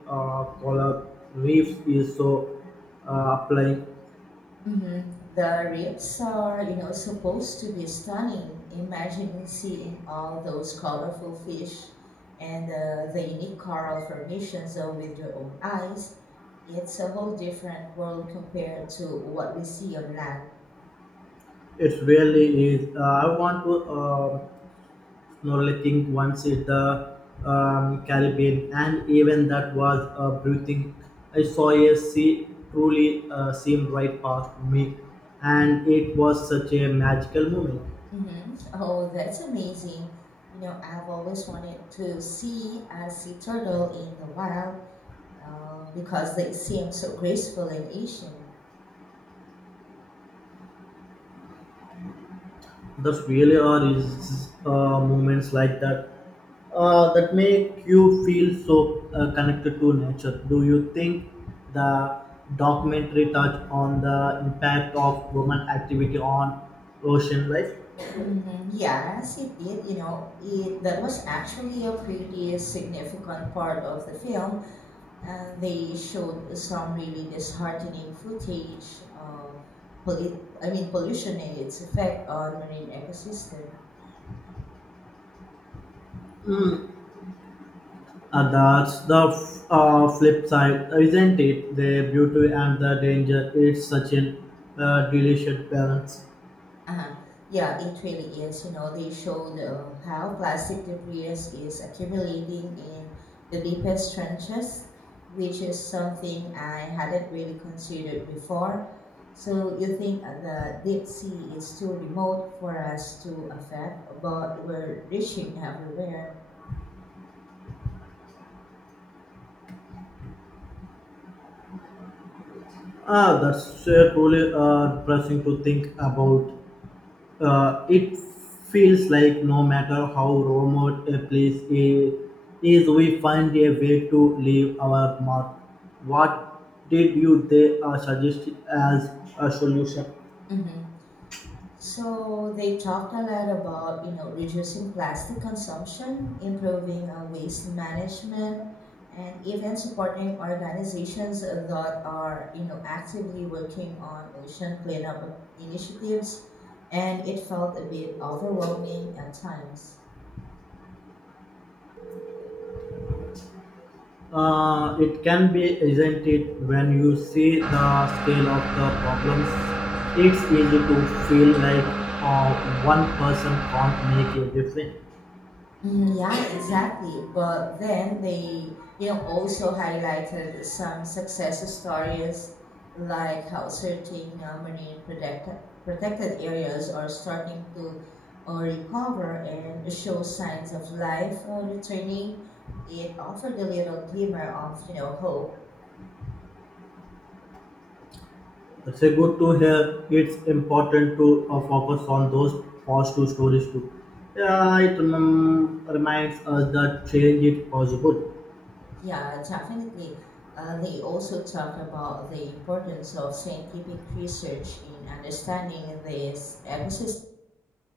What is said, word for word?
uh, coral reefs is so uh, applying. Mm-hmm. The reefs are, you know, supposed to be stunning. Imagine seeing all those colorful fish and uh, the unique coral formations uh, with your own eyes. It's a whole different world compared to what we see on land. It really is. Uh, I want to uh, snorkeling once in the um, Caribbean, and even that was uh, breathing. I saw a sea truly uh, seemed right past me, and it was such a magical moment. Mm-hmm. Oh, that's amazing. You know, I've always wanted to see a sea turtle in the wild uh, because they seem so graceful and ancient. That's really are is uh, moments like that uh, that make you feel so uh, connected to nature. Do you think the documentary touch on the impact of human activity on ocean life? Mm-hmm. Yes, it did. You know, it that was actually a pretty significant part of the film, and they showed some really disheartening footage of polit- I mean pollution and its effect on marine ecosystem. Mm, Uh, that's the f- uh, flip side, isn't it? The beauty and the danger. It's such a uh, delicious balance. Uh-huh. Yeah, it really is. You know, they showed uh, how plastic debris is accumulating in the deepest trenches, which is something I hadn't really considered before. So you think the deep sea is too remote for us to affect, but we're reaching everywhere. Ah, that's uh, truly uh, depressing to think about. Uh, it feels like no matter how remote a place i- is, we find a way to leave our mark. What did you they uh, suggest as a solution? Mhm. So they talked a lot about, you know, reducing plastic consumption, improving uh, waste management, and even supporting organizations that are, you know, actively working on ocean cleanup initiatives. And it felt a bit overwhelming at times. Uh, it can be, isn't it, when you see the scale of the problems, it's easy to feel like uh, one person can't make a difference. Mm, yeah, exactly. But then they, you know, also highlighted some success stories, like how certain uh, marine protected protected areas are starting to uh, recover and show signs of life uh, returning. It offered a little glimmer of, you know, hope. It's a good to hear. It's important to uh, focus on those positive stories too. Yeah, it um, reminds us that change is possible. Yeah, definitely. Uh, they also talk about the importance of scientific research in understanding this ecosystem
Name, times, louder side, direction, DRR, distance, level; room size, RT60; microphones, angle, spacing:
voice 1, 0.1-1.0 1.4-2.4 3.1-3.8 21.8-24.4 25.4-27.0 27.4-30.9 31.3-32.4 32.7-34.9 35.4-37.8 52.0-52.1 53.0-56.0 56.7-61.2 61.7-62.1 62.6-66.5 67.0-67.7 86.4-86.8 88.3-94.3 94.8-96.2 123.1-126.4 127.4-128.1 128.7-132.1 132.6-135.5 136.0-136.3 136.9-138.4 138.7-139.0 139.4-140.0 164.3-169.5 170.1-171.8 172.2-174.9 199.0-202.6 202.9-203.8 204.4-208.2, left 1 dB, 15° left, 5 dB, 0.4 m, -20 dB
voice 2, 4.6-11.9 12.4-16.1 16.7-20.5 38.1-40.1 40.5-44.7 45.4-48.4 64.9-65.1 68.0-79.6 80.1-83.8 96.9-97.1 97.5-103.1 103.5-104.9 105.3-108.8 109.4-116.3 140.5-140.9 141.8-148.6 149.1-155.3 155.6-156.4 156.9-159.9 175.8-182.5 182.9-185.6 185.9-188.0 188.4-192.4 192.9-195.5 209.0-210.1 210.5-217.1, left 2 dB, 85° left, -1 dB, 1.8 m, -31 dB
sound 1, 157.7-159.1 162.0-163.4 166.2-167.6 170.4-171.8, right 4 dB, 60° right, 1.5 m, -38 dB
virginia tunnelvent, 167.6-174.4, right 1 dB, 15° right, 0.9 m, -28 dB
9.7 x 5.8 x 2.9 m, 0.83 s
wide cardioid pair, 160°, 5 cm